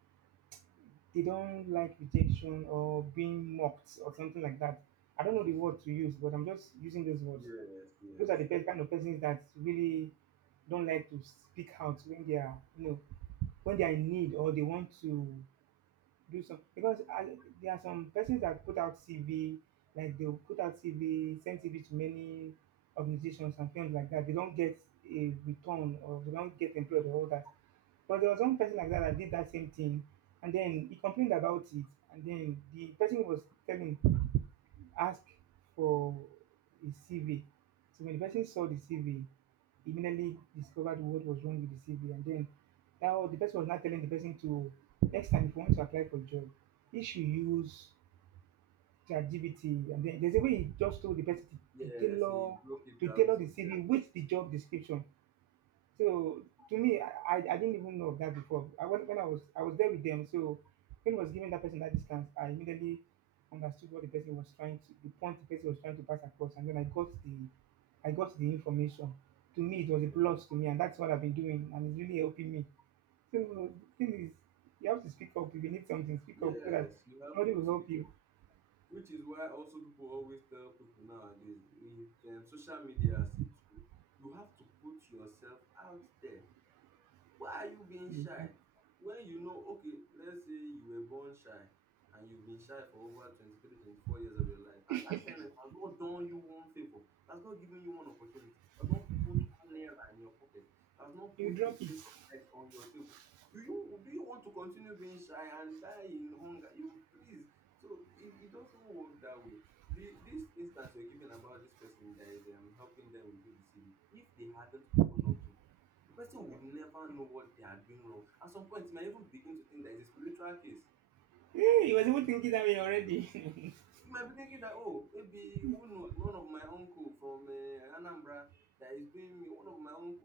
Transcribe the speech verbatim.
They don't like rejection or being mocked or something like that. I don't know the word to use, but I'm just using those words. Yes, Those are yes. the best kind of persons that really don't like to speak out when they are, you know, when they are in need or they want to do some. Because I, there are some persons that put out C V, like they'll put out C V, send C V to many organizations and things like that. They don't get a return or they don't get employed or all that. But there was one person like that that did that same thing, and then he complained about it, and then the person was telling, ask for a C V. So when the person saw the C V, he immediately discovered what was wrong with the C V, and then now the person was not telling the person to next time if you want to apply for a job, he should use ChatGPT, and then there's a way he just told the person to, to Yes, he tailor broke it to down tailor to the C V with the job description. So to me, I, I, I didn't even know of that before. I went when I was I was there with them. So when I was giving that person that discount, I immediately understood what the person was trying to the point the person was trying to pass across, and then I got the I got the information. To me, it was a plus to me, and that's what I've been doing, and it's really helping me. So the thing is, you have to speak up. If you need something, speak up so that Yes, you have somebody to will help speak up. you. Which is why also people always tell people nowadays with um, social media as a tool, you have to put yourself out there. Why are you being shy? When you know, okay, let's say you were born shy and you've been shy for over twenty three, twenty four years of your life, and that shyness has not done you one favor, has not given you one opportunity, has not put one naira in your pocket, has not You put a drop it. single egg on your table. Do you do you want to continue being shy and die in hunger? You please. So it, it doesn't work that way. The, this instance you're giving about this person that is um, helping them with the C V, if they hadn't opened up to the person would never know what they are doing wrong. At some point, he might even begin to think that it's a spiritual case. Eh, he was even thinking that way already. You might be thinking that, oh, maybe who know, one of my uncle from uh, Anambra that is doing me, one of my uncle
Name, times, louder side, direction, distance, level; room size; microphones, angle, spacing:
voice 1, 1.1-4.8 5.2-7.4 8.2-10.1 10.7-13.0 13.7-15.4 16.3-19.6 20.0-22.5 23.0-24.7 25.0-27.4 28.1-30.0 30.4-31.8 32.1-33.4 33.7-34.4 35.0-35.2 35.8-36.3 36.8-37.4 38.0-39.3 39.9-42.5 43.0-44.7 45.0-46.5 46.9-47.9 49.1-51.4 52.0-52.6 53.0-55.0 56.0-60.6 61.1-63.0 63.5-64.8 65.2-67.5 68.0-69.1 69.6-72.6 73.3-73.7 74.0-74.3 74.8-76.9 77.3-78.1 83.0-83.1 88.1-88.5 94.4-94.5 94.9-95.3 98.8-99.4 101.4-102.3 102.7-103.3 114.9-115.4 121.5-123.8 125.6-125.8, right 15 dB, 85° right, 0.7 m, -35 dB
voice 2, 7.3-8.7 21.6-21.7 51.7-53.3 53.6-53.8 56.6-56.7 69.9-70.2 76.3-77.7 77.9-78.1 78.9-83.8 84.2-86.4 87.4-88.6 89.0-91.7 92.1-98.5 98.8-100.6 101.0-102.0 102.3-103.1 103.5-107.5 107.8-109.6 109.9-114.8 115.2-115.3 116.2-120.8 124.0-130.2, right 2 dB, 10° right, 4.5 m, -49 dB
7.4 x 6.3 x 5.1 m
cardioid pair, 90°, 30 cm